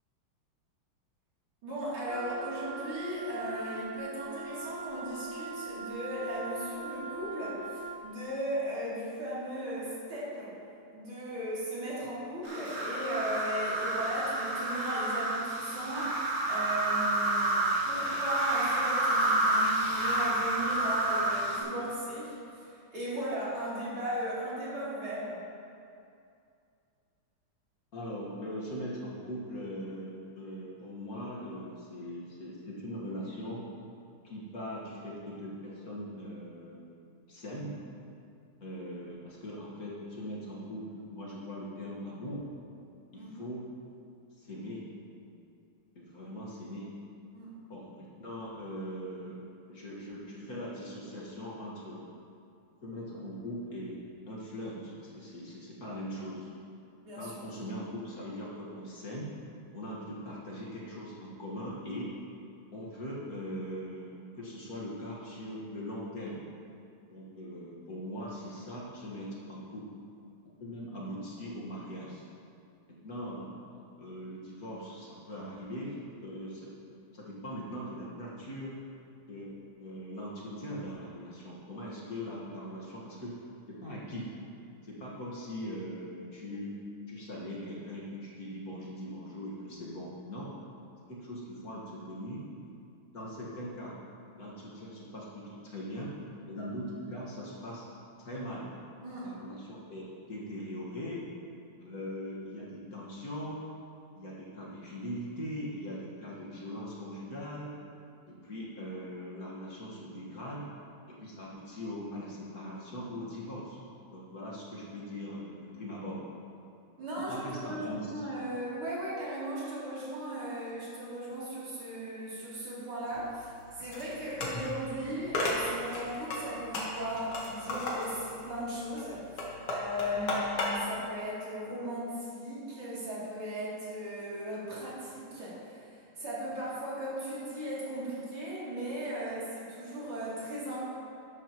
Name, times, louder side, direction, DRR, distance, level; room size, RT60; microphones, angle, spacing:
voice 1, 1.6-10.6 10.9-25.4 43.1-43.5 47.3-47.6 57.0-57.3 99.0-99.3 117.0-140.8, equal, 70° right, -8 dB, 3.9 m, -37 dB
Wind instrument woodwind instrument, 2.1-8.1, right 3 dB, 40° right, 1.6 m, -41 dB
sound 1, 12.4-21.6, right 1 dB, 15° right, 2.5 m, -29 dB
voice 2, 27.9-33.7 34.2-36.9 37.3-37.8 38.6-42.5 43.1-43.7 44.3-44.8 46.0-46.9 47.7-49.4 49.7-52.0 52.8-56.5 57.1-59.3 59.7-62.1 62.7-66.4 67.1-69.9 70.6-72.3 72.9-76.7 77.1-78.7 79.3-79.5 79.8-83.4 83.7-84.3 84.8-86.8 87.1-90.5 91.1-92.4 93.1-93.9 94.4-96.1 96.5-97.9 98.2-98.7 99.2-101.3 101.8-103.6 104.2-107.7 108.3-110.6 111.1-113.8 114.1-116.2 117.2-118.0, equal, 45° left, -6 dB, 2.0 m, -41 dB
sound 2, 123.1-130.7, left 2 dB, 85° left, 2.5 m, -35 dB
12.5 x 12.0 x 3.0 m, 2.5 s
omnidirectional pair, 2.4 m